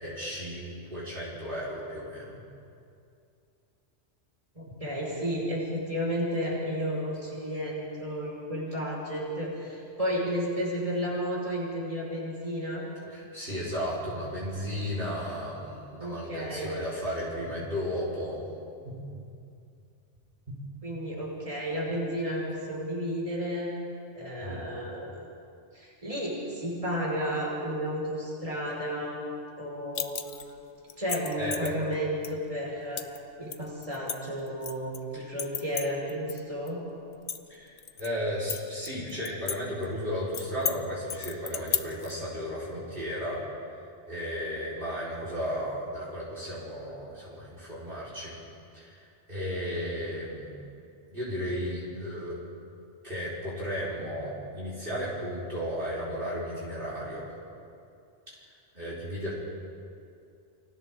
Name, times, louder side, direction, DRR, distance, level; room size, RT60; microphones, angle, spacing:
voice 1, 0.0-2.4 4.6-4.8 13.1-18.4 18.8-19.2 20.5-20.6 24.4-24.7 31.4-31.8 35.1-35.3 37.5-43.5 44.1-48.4 48.7-50.6 51.1-52.4 53.0-57.3 58.3-58.4 58.7-59.3, equal, 50° right, -7 dB, 4.7 m, -34 dB
voice 2, 4.5-12.9 16.0-16.7 20.8-23.7 24.1-25.3 25.7-29.2 29.6-30.6 31.0-33.0 33.4-36.8, equal, 30° right, -5 dB, 5.2 m, -32 dB
metal belt buckle handling, 29.9-30.5 30.9-31.7 32.2-32.3 33.0-33.2 33.5-35.0 35.4-36.4 36.7-36.8 37.1-38.1 38.5-39.6 39.8-39.9 40.3-40.8 41.1-42.1, left 7 dB, 70° left, 1.2 m, -33 dB
29.5 x 24.0 x 3.8 m, 2.5 s
omnidirectional pair, 1.2 m